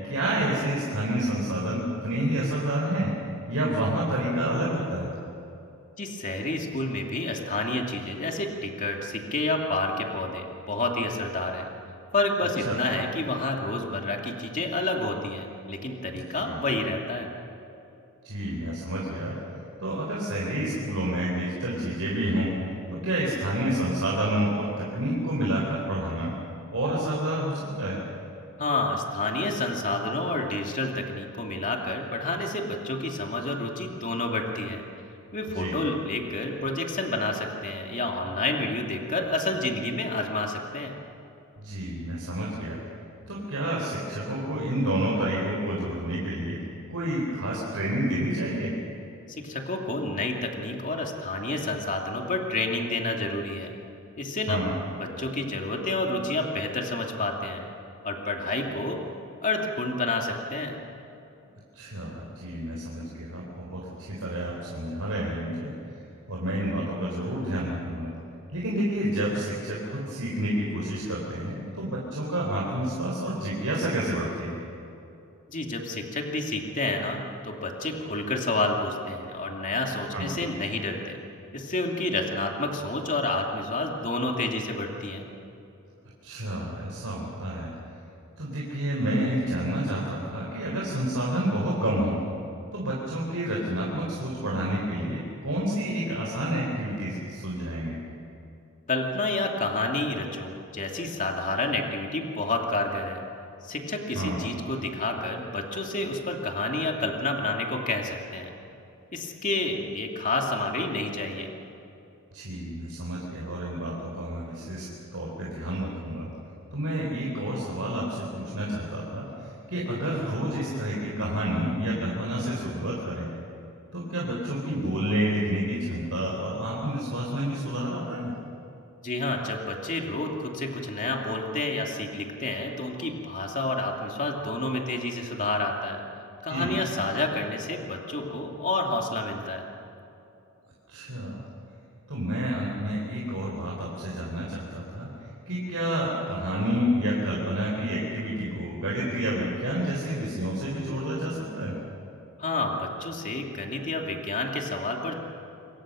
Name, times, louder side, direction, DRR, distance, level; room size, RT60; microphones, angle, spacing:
voice 1, 0.1-3.1 3.5-5.1 12.6-12.7 16.5-16.6 18.2-19.4 19.8-22.5 22.9-26.3 26.7-28.0 35.5-35.8 41.6-42.8 43.3-46.6 46.9-48.7 54.5-54.8 61.7-65.7 66.3-68.1 68.5-74.6 80.1-80.3 86.2-87.7 88.4-92.2 92.7-98.0 104.1-104.5 112.3-114.9 115.1-116.3 116.7-123.3 123.9-128.3 136.5-136.8 140.9-141.4 142.1-151.7, right 1 dB, 75° right, -4 dB, 4.2 m, -29 dB
voice 2, 6.0-11.7 12.1-17.3 28.6-34.8 35.3-40.9 49.3-53.7 54.2-54.7 55.0-57.7 58.0-59.0 59.4-60.8 75.5-81.2 81.5-85.2 98.9-103.2 103.7-108.5 109.1-111.5 129.0-136.0 136.4-139.6 152.4-155.2, left 2 dB, 35° left, 1 dB, 2.7 m, -29 dB
27.0 x 24.0 x 6.4 m, 2.8 s
head